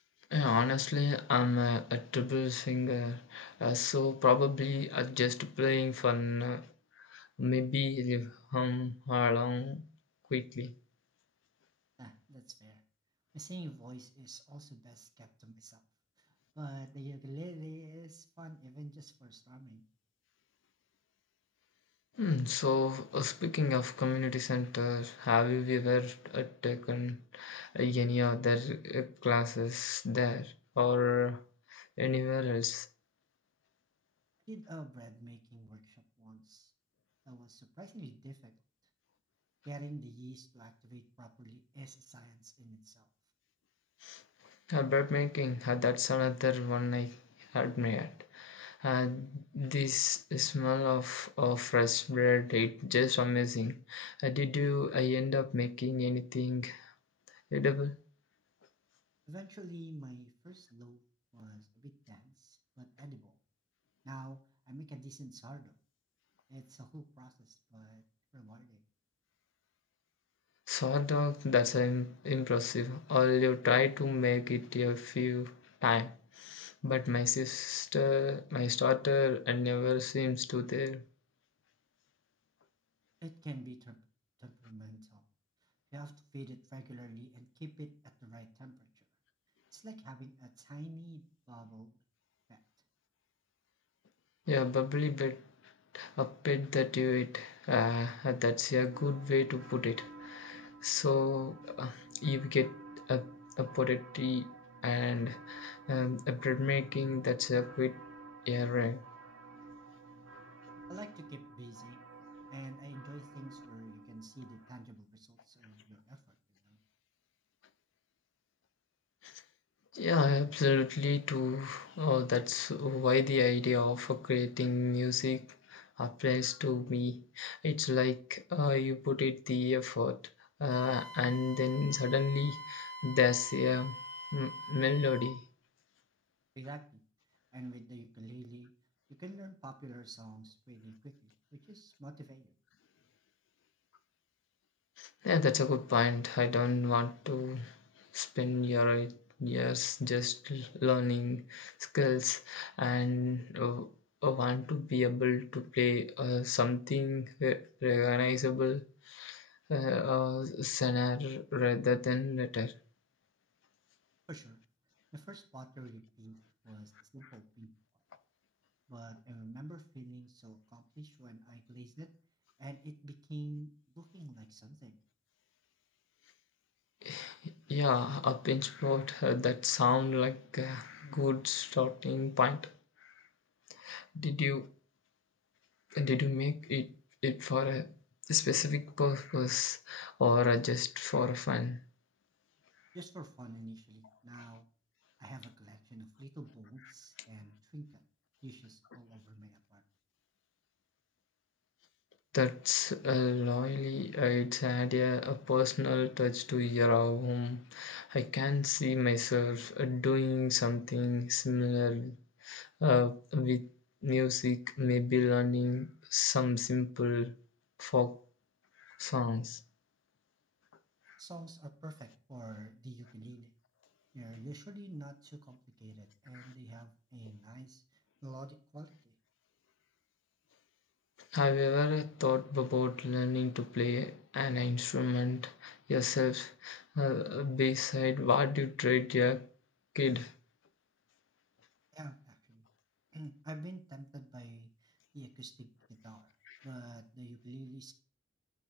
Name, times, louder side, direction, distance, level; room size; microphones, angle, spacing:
voice 1, 0.3-6.7 7.1-9.8 10.3-10.7 22.2-31.4 31.7-32.9 44.0-44.2 44.7-47.2 47.5-56.9 57.5-58.0 70.7-75.6 75.8-81.0 94.5-95.4 95.9-102.8 103.1-103.3 103.6-104.5 104.8-108.0 108.5-109.0 119.2-119.3 119.9-130.2 130.6-134.0 134.3-135.4 145.0-147.8 148.1-153.9 154.2-159.4 159.7-162.7 177.0-182.7 183.8-184.7 185.9-186.9 187.2-187.9 188.3-191.8 202.3-212.1 212.4-213.7 214.0-217.3 217.8-218.2 218.9-219.6 231.3-239.5 239.9-240.3, left 5 dB, 70° left, 0.5 m, -31 dB
voice 2, 12.0-12.8 13.3-15.8 16.2-19.8 34.5-36.7 37.3-38.5 39.6-43.1 59.3-61.0 61.3-63.4 64.0-64.4 64.7-65.7 66.5-68.0 68.3-68.8 83.2-84.0 84.4-85.2 85.9-89.0 89.7-92.0 92.5-92.6 110.9-112.0 112.5-116.8 136.6-137.0 137.5-138.7 139.2-142.5 164.3-164.6 165.1-167.7 168.9-172.1 172.6-175.0 192.9-194.6 195.2-198.0 198.4-199.8 221.2-223.5 224.1-229.1 241.9-242.6 243.1-246.3 246.6-247.9, right 1 dB, 20° right, 1.0 m, -49 dB
sound 1, 98.9-114.8, right 3 dB, 80° right, 1.1 m, -53 dB
Wind instrument woodwind instrument, 130.7-135.4, left 1 dB, 30° left, 1.9 m, -44 dB
12.0 x 4.6 x 4.7 m
head